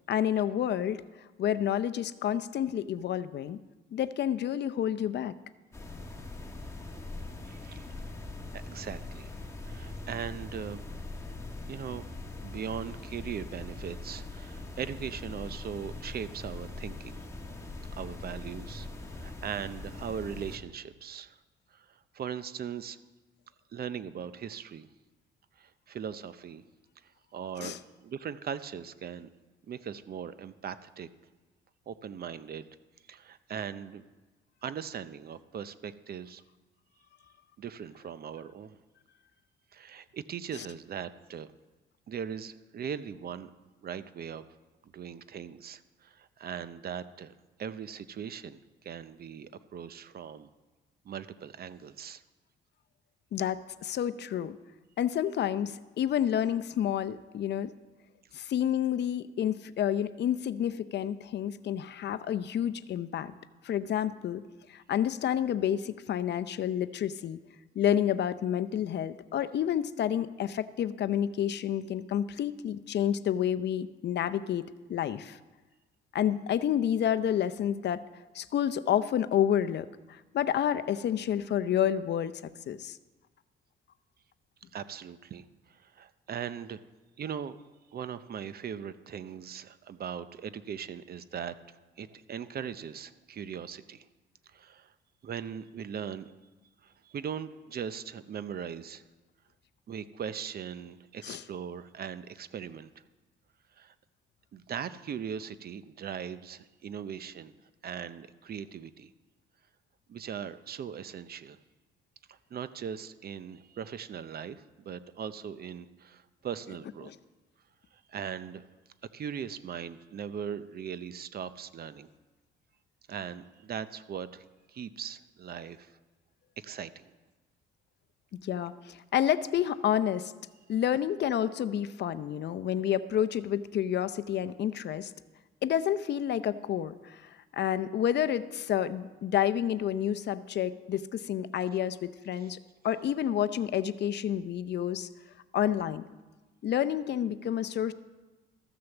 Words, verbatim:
And in a world where knowledge is constantly evolving, that can really hold you back. Exactly. And uh, you know, beyond career benefits, education also shapes our thinking, our values, and our relationships. For instance, learning about history, philosophy, or different cultures can make us more empathetic, open minded, and understanding of perspectives different from our own. It teaches us that uh, there is really one right way of doing things, and that uh, every situation can be approached from multiple angles. That's so true. And sometimes even learning small, you know, seemingly inf- uh, you know, insignificant things can have a huge impact. For example, understanding a basic financial literacy, learning about mental health, or even studying effective communication can completely change the way we navigate life. And I think these are the lessons that schools often overlook but are essential for real world success. Absolutely. And you know, one of my favorite things about education is that it encourages curiosity. When we learn, we don't just memorize, we question, explore, and experiment. That curiosity drives innovation and creativity, which are so essential, not just in professional life, but also in personal growth. And a curious mind never really stops learning. And that's what keeps life exciting. Yeah, and let's be honest, learning can also be fun, you know, when we approach it with curiosity and interest. It doesn't feel like a chore. And whether it's uh, diving into a new subject, discussing ideas with friends, or even watching education videos online, learning can become a source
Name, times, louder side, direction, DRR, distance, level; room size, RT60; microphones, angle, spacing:
voice 1, 0.1-1.0 1.4-3.6 3.9-5.3 27.6-27.8 40.6-40.7 53.3-54.6 55.0-57.7 58.3-63.3 63.6-64.4 64.7-67.4 67.8-75.4 76.1-78.0 78.3-83.0 101.2-101.4 117.0-117.1 128.4-130.3 130.7-135.1 135.6-142.6 142.8-145.1 145.5-146.0 146.6-147.9, left 10 dB, 60° left, 13 dB, 0.6 m, -29 dB
sound 1, 5.7-20.6, left 2 dB, 15° left, 1.8 m, -42 dB
voice 2, 7.4-7.9 8.5-9.3 9.6-10.8 11.7-12.0 12.4-17.2 18.0-21.4 21.7-23.0 23.7-24.9 25.6-26.6 27.0-27.8 28.0-29.3 29.7-31.1 31.9-32.7 33.1-34.0 34.6-36.4 37.6-38.8 39.7-41.5 42.1-43.5 43.8-44.4 44.8-50.5 51.0-52.2 84.7-86.8 87.2-87.6 87.9-91.5 92.0-94.1 94.5-94.9 95.2-96.3 96.8-99.0 99.9-103.0 103.8-103.9 104.5-107.5 107.8-109.1 110.1-111.6 112.3-117.1 117.9-118.6 119.1-122.1 123.1-126.0 126.6-127.0 142.4-142.5, right 8 dB, 50° right, 14 dB, 0.6 m, -39 dB
14.0 x 6.4 x 7.1 m, 1.2 s
cardioid pair, 90°, 20 cm